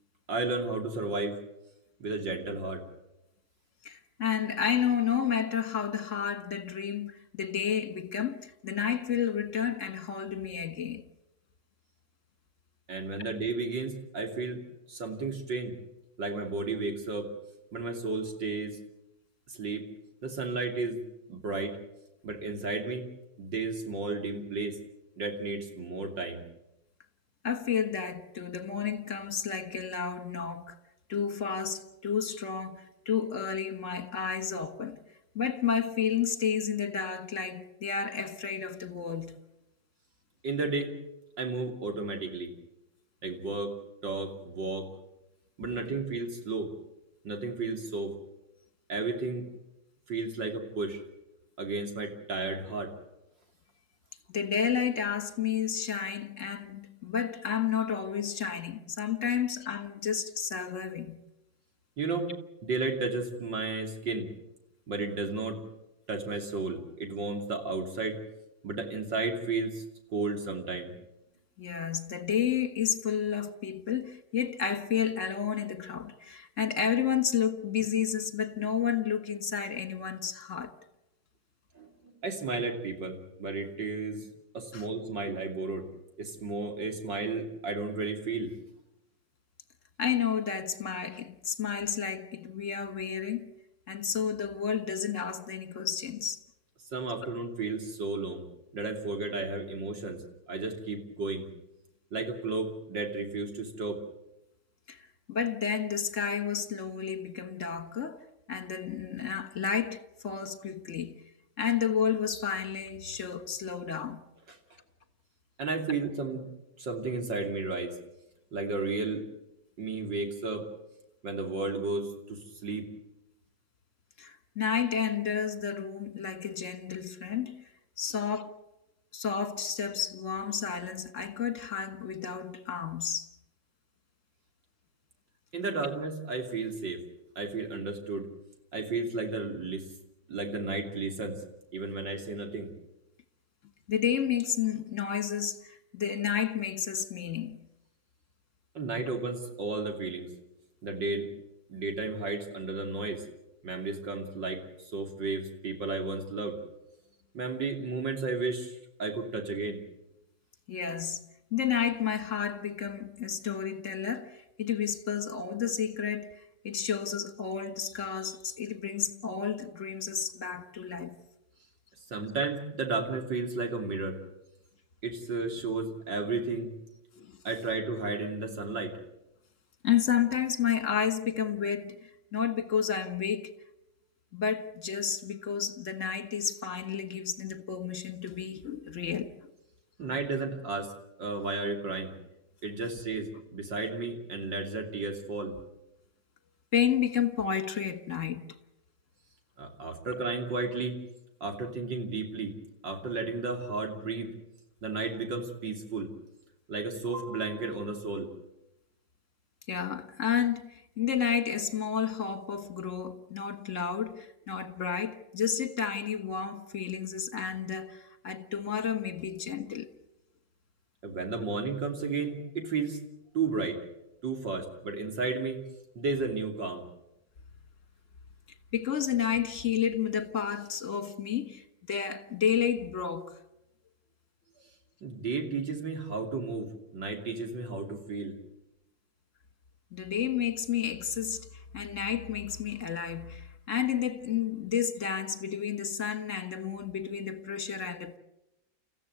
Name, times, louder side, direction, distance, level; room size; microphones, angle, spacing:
voice 1, 0.3-1.4 2.0-2.8 12.9-14.6 14.9-15.7 16.2-17.3 17.7-18.8 19.5-19.9 20.2-21.0 21.3-21.8 22.2-23.1 23.4-24.8 25.2-26.4 40.4-41.0 41.4-42.5 43.2-43.8 44.0-44.9 45.6-46.7 47.2-48.1 48.9-49.5 50.1-51.0 51.6-52.9 62.0-62.3 62.6-64.3 64.9-65.6 66.1-68.2 68.6-69.8 70.1-70.9 81.8-81.9 82.2-84.3 84.5-85.9 86.2-88.5 96.9-98.5 98.7-100.2 100.5-101.4 102.1-104.0 114.5-114.6 115.6-116.5 116.8-118.0 118.5-119.3 119.8-120.7 121.2-122.9 135.5-137.0 137.4-138.3 138.7-139.9 140.3-141.4 141.7-142.7 148.8-150.3 150.8-151.3 151.7-153.2 153.6-154.6 154.9-156.6 157.3-159.8 172.1-174.2 175.0-176.7 177.5-178.9 190.0-190.9 191.2-192.1 192.6-195.5 199.6-201.0 201.4-202.6 202.8-204.3 204.8-206.1 206.7-208.3 221.0-223.0 223.3-223.8 224.2-225.6 226.0-226.9 235.0-238.4, right 3 dB, 70° right, 3.6 m, -33 dB
voice 2, 3.9-11.1 13.2-13.3 27.4-30.8 31.1-39.4 45.9-46.0 54.3-61.2 71.6-80.7 84.7-84.8 90.0-93.5 93.9-96.4 97.2-97.3 104.9-110.0 110.2-111.2 111.6-114.2 124.2-127.7 128.0-128.6 129.1-133.3 143.9-147.6 160.7-161.3 161.5-171.2 177.2-177.4 179.8-183.5 184.3-189.3 190.0-190.1 196.7-198.5 209.7-219.9 228.7-233.3 239.9-241.5 241.7-248.2, left 8 dB, 45° left, 1.7 m, -31 dB
29.5 x 15.0 x 8.0 m
omnidirectional pair, 2.0 m